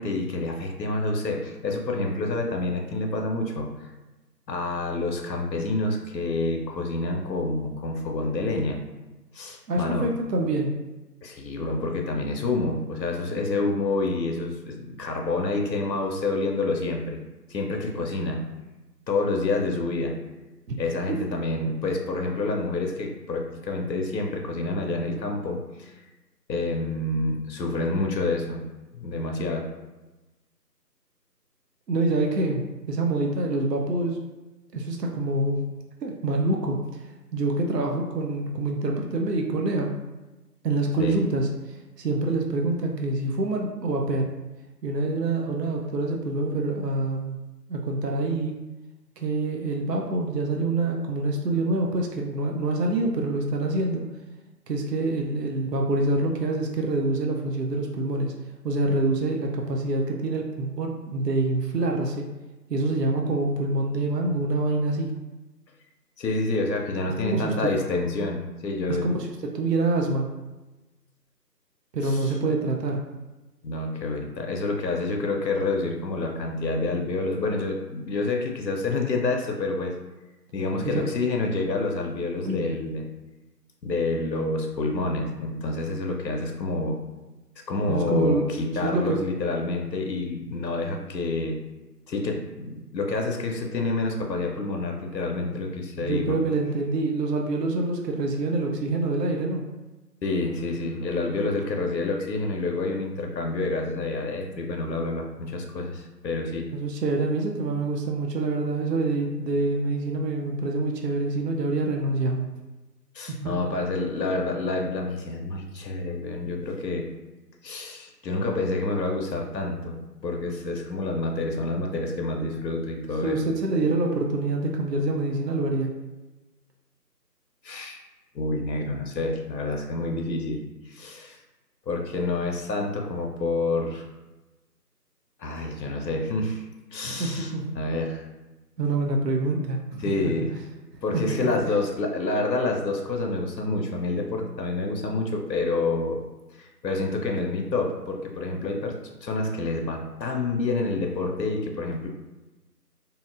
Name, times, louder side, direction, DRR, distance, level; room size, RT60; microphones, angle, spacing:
voice 1, 0.0-3.9 4.5-8.8 9.3-10.1 11.2-17.2 17.5-18.4 19.1-20.2 20.8-25.9 26.5-28.6 28.9-29.7 41.0-41.2 66.2-69.1 72.0-72.3 73.6-80.0 80.5-83.1 83.8-87.0 87.7-91.6 92.1-96.4 100.2-106.7 113.1-117.1 117.6-123.4 127.6-128.0 128.3-131.4 131.9-134.0 135.4-138.2 140.0-140.5 141.0-146.2 146.6-149.0 149.2-152.1, left 2 dB, 85° left, 2 dB, 0.7 m, -28 dB
voice 2, 9.7-10.8 21.1-21.2 31.9-34.2 34.7-35.6 36.0-37.0 37.3-39.9 40.6-44.4 44.8-47.4 47.7-48.6 49.2-54.0 54.7-58.3 58.6-62.2 62.7-65.1 67.2-67.5 68.9-69.3 69.5-70.3 71.9-73.0 80.8-81.0 82.4-82.8 87.9-88.5 88.8-89.2 96.0-99.6 106.7-112.4 113.4-113.5 123.2-125.9 137.0-137.7 138.8-140.5 141.6-141.7, right 2 dB, 75° right, 1 dB, 0.6 m, -26 dB
2.8 x 2.5 x 2.4 m, 1.1 s
figure-of-eight pair, 175°, 50 cm